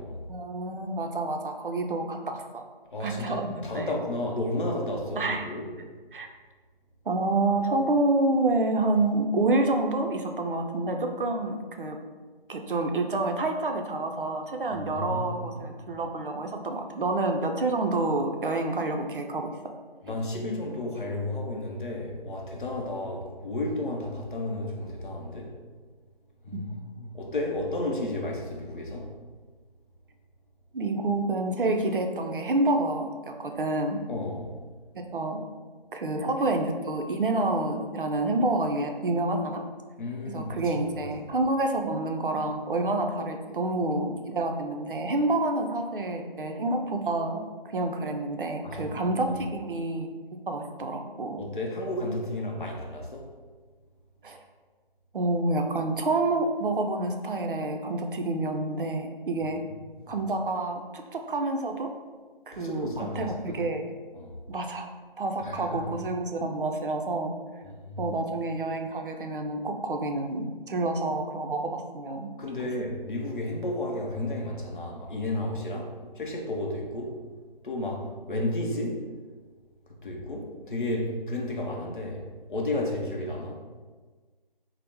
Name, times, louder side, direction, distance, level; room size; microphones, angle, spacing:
voice 1, 0.3-2.6 3.0-3.9 5.2-5.5 6.1-6.3 7.1-12.0 12.5-19.5 20.1-20.2 26.5-26.6 30.7-34.0 35.1-35.4 35.9-39.6 40.3-47.4 47.7-50.1 50.5-51.4 54.2-54.4 55.1-59.6 60.1-61.9 62.5-63.9 64.5-64.9 65.2-67.3 68.0-72.3, right 2 dB, 65° right, 0.4 m, -28 dB
voice 2, 2.9-5.7 14.7-15.5 20.0-25.6 26.4-29.2 34.1-34.5 40.0-41.3 48.6-49.4 51.4-53.3 60.0-60.1 62.5-63.6 64.1-64.4 65.4-65.9 67.6-68.2 72.4-77.2 77.6-79.1 80.0-83.6, left 1 dB, 60° left, 0.6 m, -33 dB
2.7 x 2.0 x 3.4 m
figure-of-eight pair, 175°, 29 cm